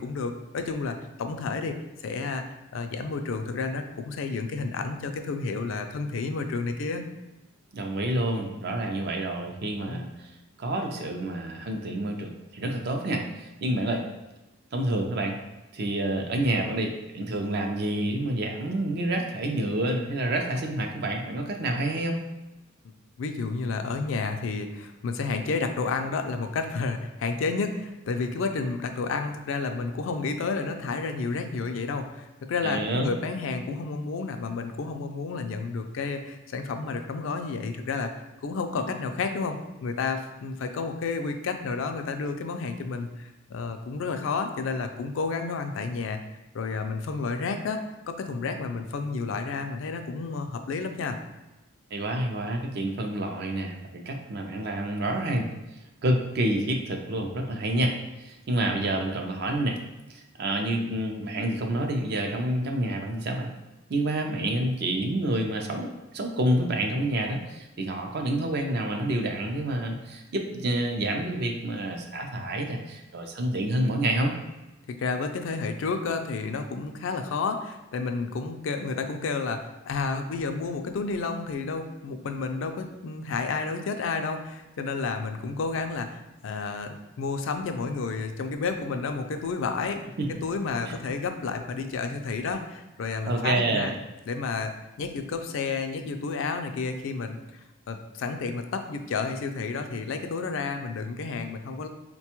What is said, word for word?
cũng được. Nói chung là tổng thể đi, sẽ, a, ờ, giảm môi trường, thực ra nó cũng xây dựng cái hình ảnh cho cái thương hiệu là thân thiện với môi trường này kia á. Đồng ý luôn, rõ ràng như vậy rồi, khi mà có được sự mà thân thiện môi trường thì rất là tốt nha. Nhưng bạn ơi, thông thường các bạn, thì, ờ, ở nhà bạn đi, bạn thường làm gì để mà giảm cái rác thải nhựa hay là rác thải sinh hoạt của bạn? Bạn có cách nào hay hay hông? Ví dụ như là ở nhà thì mình sẽ hạn chế đặt đồ ăn, đó là một cách mà hạn chế nhất. Tại vì cái quá trình đặt đồ ăn thực ra là mình cũng hông nghĩ tới là nó thải ra nhiều rác nhựa vậy đâu. Thực ra là người Hiểu. bán hàng cũng hông mong muốn nè, mà mình cũng hông mong muốn là nhận được cái sản phẩm mà được đóng gói như vậy. Thực ra là cũng hông còn cách nào khác, đúng hông? Người ta ph phải có một cái quy cách nào đó người ta đưa cái món hàng cho mình, ờ, cũng rất là khó, cho nên là cũng cố gắng nấu ăn tại nhà. Rồi, à, mình phân loại rác đó, có cái thùng rác là mình phân nhiều loại ra, mình thấy nó cũng, ơ, hợp lý lắm nha. Hay quá, hay quá, cái chuyện phân loại nè, cái cách mà bạn làm rõ ràng, cực kỳ thiết thực luôn, rất là hay nha. Nhưng mà bây giờ mình còn câu hỏi nữa nè, ờ, như, ừm, bạn thì không nói đi, bây giờ trong trong nhà bạn thì sao bạn? Như ba mẹ, anh chị, những người mà sống sống cùng với bạn trong nhà đó, thì họ có những thói quen nào mà nó đều đặn để mà giúp, ờ, giảm cái việc mà xả thải nè, rồi thân thiện hơn mỗi ngày hông? Thiệt ra với cái thế hệ trước á thì nó cũng khá là khó, tại mình cũng kêu người ta cũng kêu là "À, bây giờ mua một cái túi ni lông thì đâu một mình mình đâu có, ưm, hại ai, đâu có chết ai đâu." Cho nên là mình cũng cố gắng là, ờ, mua sắm cho mỗi người trong cái bếp của mình á một cái túi vải, cái túi mà có thể gấp lại mà đi chợ siêu thị đó. Rồi, à, mình Ô kê. phát ra để mà nhét vô cốp xe, nhét vô túi áo này kia, khi mình, ờ, sẵn tiện mình tấp vô chợ hay siêu thị đó thì lấy cái túi đó ra, mình đựng cái hàng mình hông có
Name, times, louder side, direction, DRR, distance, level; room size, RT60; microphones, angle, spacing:
voice 1, 0.0-1.8 2.0-7.0 9.9-10.0 23.2-38.1 38.4-46.2 46.5-51.2 74.9-90.0 90.3-93.9 94.3-97.4 97.9-101.9, left 4 dB, 65° left, 6 dB, 0.3 m, -31 dB
voice 2, 7.7-10.3 10.6-14.0 14.7-15.4 15.7-22.2 32.6-33.1 51.9-55.5 56.0-57.9 58.2-59.8 60.1-63.5 63.9-74.3 90.2-90.3 93.2-93.9, right 1 dB, 50° right, 3 dB, 0.4 m, -28 dB
4.1 x 2.2 x 2.9 m, 1.0 s
head